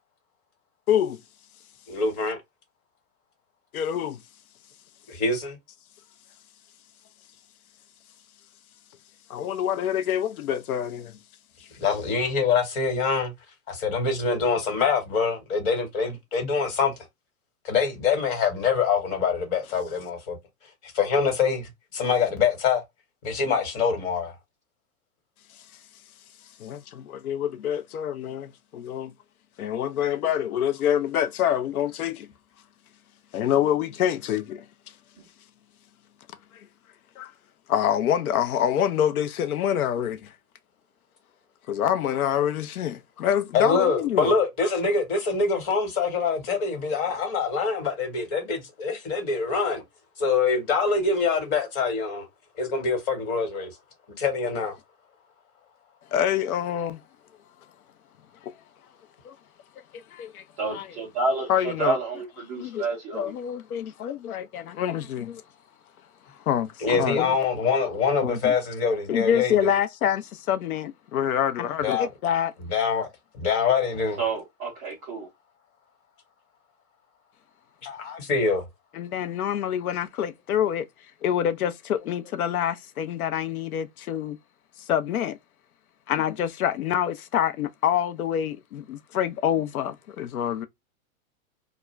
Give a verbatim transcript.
Who? Blueprint. Yeah, the who? Houston. I wonder why the hell they gave up the bet time then. That, you ain't hear what I said, young. I said them bitches been doing some math, bro. They they they they doing something. Cause they that man have never offered nobody the back tie with that motherfucker. For him to say somebody got the back tie, bitch, it might snow tomorrow. That's what they with the back tie, man. We gonna, and one thing about it, with us getting the back tie, we gonna take it. Ain't nowhere we can't take it. I wonder. I, I want to know if they sent the money already. Cause our money already sent. Man, hey, look, but look, this a nigga. This a nigga from South Carolina telling you, bitch. I, I'm not lying about that bitch. That bitch. That, that bitch run. So if Dollar give me all the back tie, young, it's gonna be a fucking grudge race. I'm telling you now. Hey, um. So, so Dollar, How you so know? Dollar only produced last year. Let me see. Huh. Yes, he owns one of one of the fastest yodis. Yeah, this is your last chance to submit. Go ahead, I'll do. I'll do. That. Down, down right, he do. So, okay, cool. I feel. And then normally when I click through it, it would have just took me to the last thing that I needed to submit. And I just right now it's starting all the way frig over. It's all good.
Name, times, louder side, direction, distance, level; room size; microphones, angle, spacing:
voice 1, 0.9-1.2 3.7-4.2 9.3-11.2 26.6-29.1 29.6-32.3 33.3-34.6 37.2-37.3 37.7-40.3 41.7-44.3 56.1-57.0 58.4-58.5 59.2-59.3 59.9-60.4 60.7-60.9 61.5-62.0 62.6-62.8 63.1-65.4 66.5-67.4 68.2-68.5 69.1-72.5 78.9-80.8 81.2-84.4 84.9-85.4 86.1-90.7, left 10 dB, 90° left, 0.6 m, -26 dB
voice 2, 1.9-2.4 5.1-5.6 11.8-13.3 13.7-16.9 17.6-20.4 20.9-22.8 23.2-24.3 43.5-49.8 50.2-52.3 52.6-53.7 54.2-54.7 66.8-69.7 71.8-72.1 72.7-73.1 73.4-74.2 77.8-78.6, left 5 dB, 40° left, 1.1 m, -24 dB
voice 3, 60.6-63.3 74.2-75.3, right 3 dB, 15° right, 0.3 m, -29 dB
2.4 x 2.1 x 3.0 m
hypercardioid pair, 135°, 42 cm